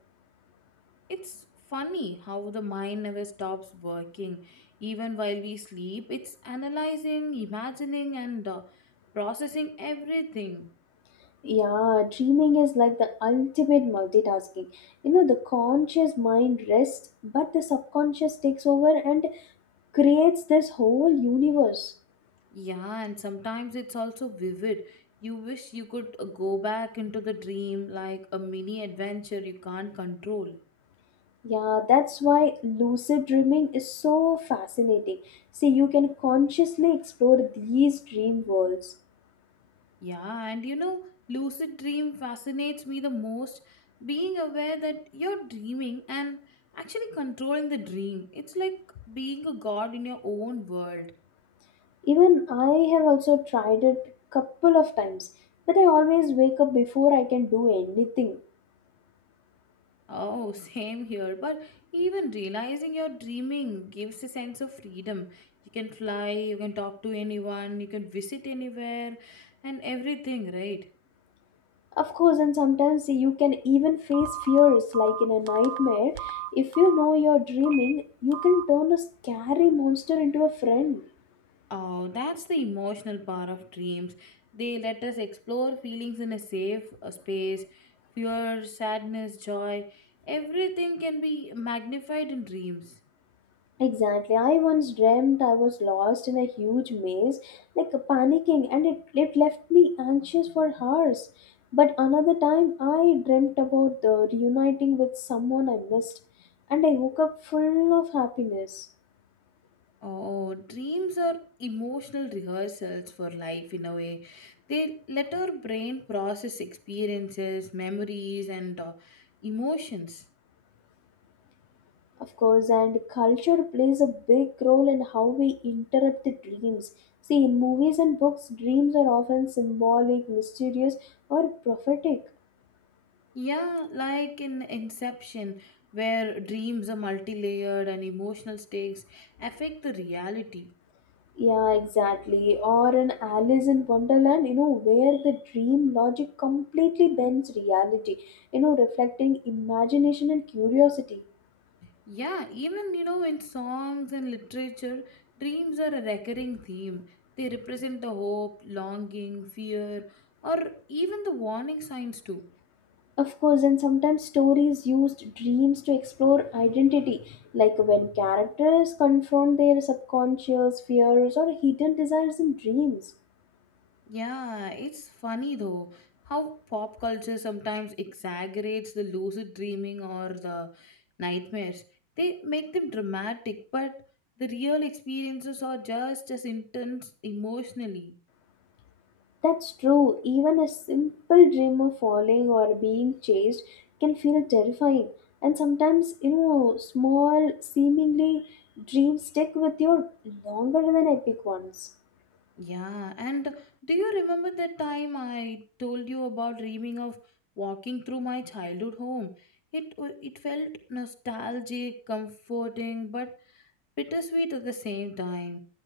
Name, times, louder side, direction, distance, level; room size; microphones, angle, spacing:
voice 1, 1.7-8.6 9.1-10.7 22.5-30.6 40.0-41.0 41.3-46.4 46.7-48.8 49.1-51.1 60.1-65.5 65.7-70.8 81.7-87.9 88.2-92.9 100.5-100.6 105.9-106.0 110.0-120.2 133.4-140.7 152.1-157.1 157.4-162.4 174.1-181.8 182.2-184.0 184.4-188.1 202.6-207.2 207.6-209.4 209.7-213.3 214.0-215.6, left 2 dB, 45° left, 2.0 m, -32 dB
voice 2, 11.4-14.7 15.0-17.0 17.2-19.3 19.9-21.9 31.4-35.2 35.6-38.9 52.0-55.3 55.7-58.4 72.0-81.1 93.8-101.3 101.7-106.1 106.7-108.9 122.4-126.9 127.3-131.0 131.3-132.2 141.4-148.2 148.5-151.2 163.2-173.0 189.4-193.6 194.0-195.1 195.4-198.4 198.8-201.9, left 7 dB, 70° left, 0.6 m, -22 dB
Telephone, 74.1-77.1 77.6-77.9 78.3-78.6, right 15 dB, 80° right, 1.8 m, -34 dB
13.5 x 10.0 x 4.9 m
omnidirectional pair, 2.4 m